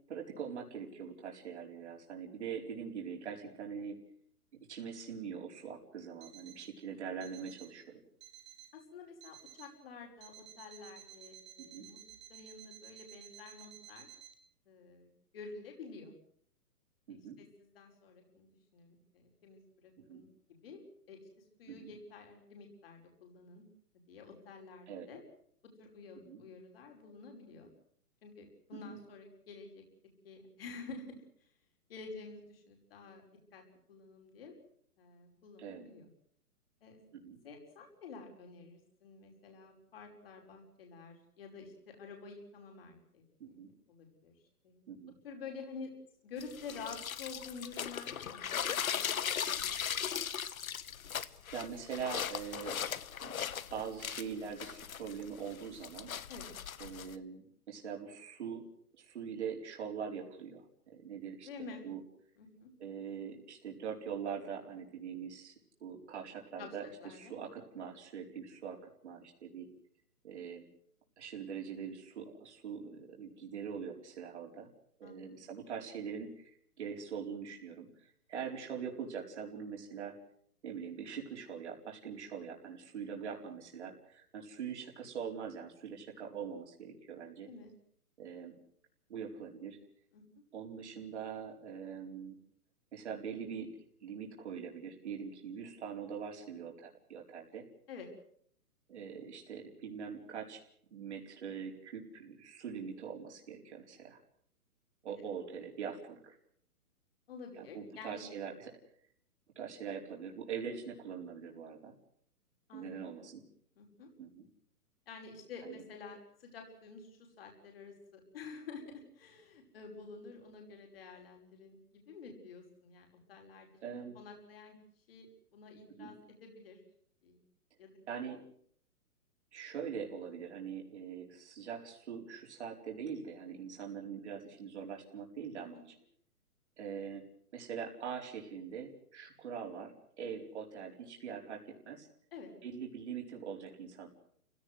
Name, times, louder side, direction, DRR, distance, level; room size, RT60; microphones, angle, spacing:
voice 1, 0.1-4.0 4.7-8.0 11.6-11.9 17.1-17.4 20.1-20.2 21.7-21.9 24.9-25.1 26.3-26.4 28.8-29.0 35.6-35.8 37.1-37.4 43.4-43.7 44.9-45.2 51.5-52.8 53.2-53.4 53.7-56.1 56.8-58.7 59.0-60.6 60.9-61.5 61.8-62.0 62.8-65.5 65.8-68.8 69.0-69.7 70.2-70.7 71.2-74.7 75.0-80.2 80.6-87.5 88.2-88.5 89.1-89.8 90.5-92.4 92.9-93.7 94.0-97.6 98.9-100.6 100.9-104.2 105.0-106.4 107.6-108.7 109.5-111.9 112.7-113.4 114.2-114.4 115.6-115.8 123.8-124.2 126.0-126.1 128.1-128.4 129.5-135.9 136.8-137.2 137.5-142.1 142.6-144.1, right 7 dB, 45° right, 1 dB, 4.7 m, -43 dB
Alarm, 6.2-6.8 7.2-7.8 8.2-8.8 9.2-9.8 10.2-14.3, right 11 dB, 20° right, 1.6 m, -54 dB
voice 2, 8.9-12.0 12.3-14.1 14.7-16.1 17.1-20.8 21.1-23.7 24.1-25.2 25.8-27.7 28.2-29.7 30.2-31.2 31.9-33.2 33.5-33.6 33.9-34.6 35.0-36.1 36.8-37.0 37.4-43.2 43.9-44.3 44.6-44.8 45.2-45.9 46.2-50.0 56.3-56.5 61.5-61.8 62.4-62.7 66.6-67.3 75.0-75.4 87.5-87.7 90.1-90.2 97.9-98.1 105.1-105.2 107.3-108.2 112.7-113.3 113.8-114.1 115.1-123.7 124.2-124.8 125.1-125.3 125.5-126.2 126.4-126.8 127.2-127.4 127.8-127.9 135.8-135.9 142.3-142.5, left 4 dB, 40° left, 2 dB, 5.5 m, -50 dB
sound 1, 46.4-57.1, left 8 dB, 65° left, 1.3 m, -38 dB
30.0 x 17.0 x 7.9 m, 0.65 s
hypercardioid pair, 170°, 45 cm